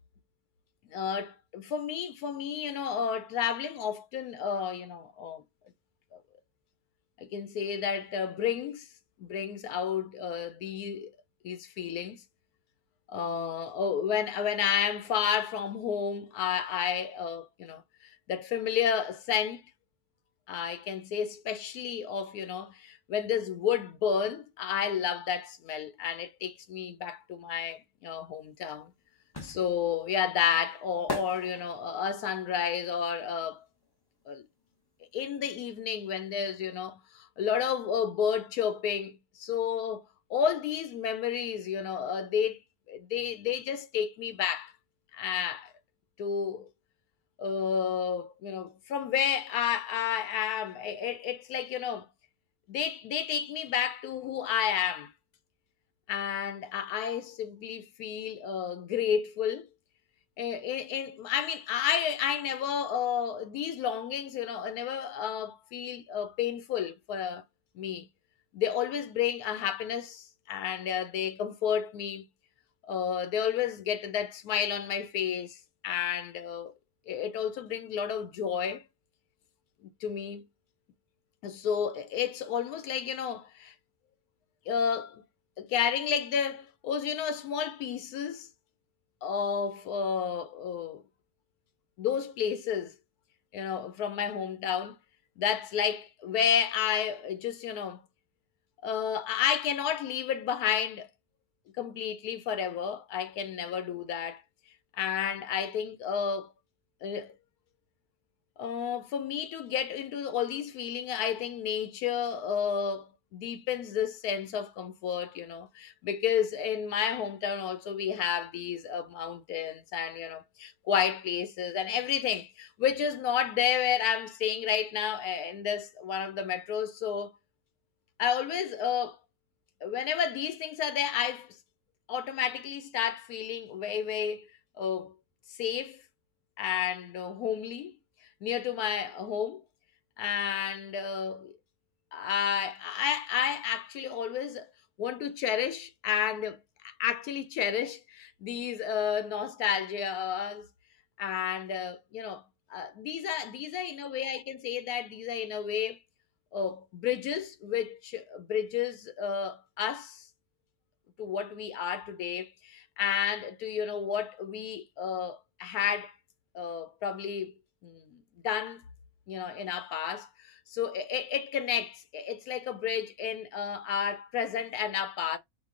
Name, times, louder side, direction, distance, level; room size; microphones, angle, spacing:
voice 1, 0.9-5.4 6.1-6.2 7.2-8.9 9.2-11.1 11.4-12.2 13.1-19.6 20.5-28.9 29.4-33.7 34.3-34.4 35.1-40.0 40.3-42.6 42.9-44.7 45.1-45.7 46.2-46.7 47.4-52.1 52.7-55.1 56.1-59.7 60.4-67.4 67.7-68.1 68.5-72.2 72.8-75.6 75.8-76.8 77.1-78.8 80.0-80.4 81.4-83.7 84.7-85.2 85.6-88.5 89.2-91.0 92.0-92.9 93.5-95.0 95.4-98.0 98.8-101.1 101.8-104.4 104.9-106.5 107.0-107.3 108.6-127.3 128.2-129.2 129.8-131.6 132.1-134.5 134.8-135.1 135.6-136.0 136.6-137.9 138.4-139.6 140.2-141.5 142.1-144.7 145.0-150.7 151.2-152.4 152.7-156.0 156.5-160.3 161.2-166.1 166.5-167.5 167.8-168.8 169.3-175.4, left 8 dB, 85° left, 1.1 m, -31 dB
sound 1, 28.5-34.3 34.6-36.2 36.4-36.5, left 3 dB, 25° left, 0.5 m, -41 dB
5.0 x 2.1 x 3.6 m
omnidirectional pair, 1.6 m